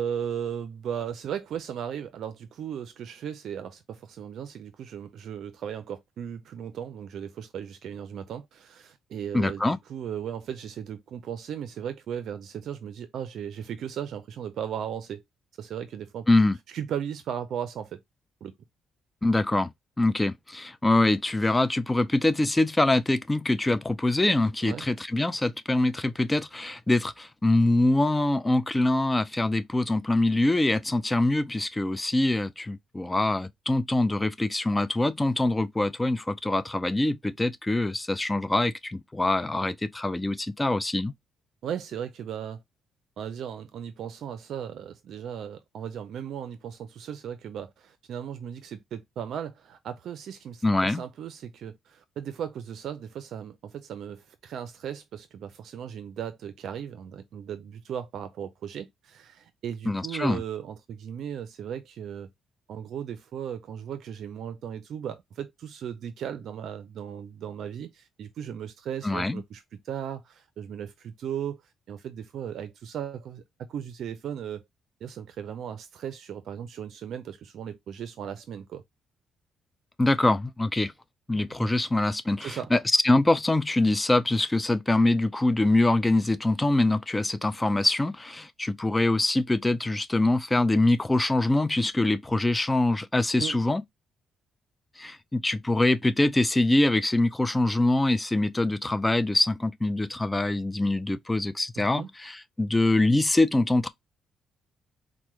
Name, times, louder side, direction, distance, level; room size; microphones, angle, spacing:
voice 1, 0.0-15.2 15.6-16.3 16.7-18.0 18.4-18.5 24.6-24.8 41.6-42.6 43.2-62.3 62.7-71.6 71.9-74.6 75.0-78.8 81.6-81.7 82.4-82.7 93.4-93.6 101.8-102.1, right 8 dB, 70° right, 0.4 m, -36 dB
voice 2, 9.3-9.8 16.3-16.6 19.2-19.7 20.0-41.1 50.6-51.0 59.9-60.4 69.0-69.4 80.0-80.9 81.3-93.8 95.0-103.9, left 2 dB, 15° left, 0.4 m, -24 dB
4.4 x 2.1 x 3.0 m
cardioid pair, 90°, 0 cm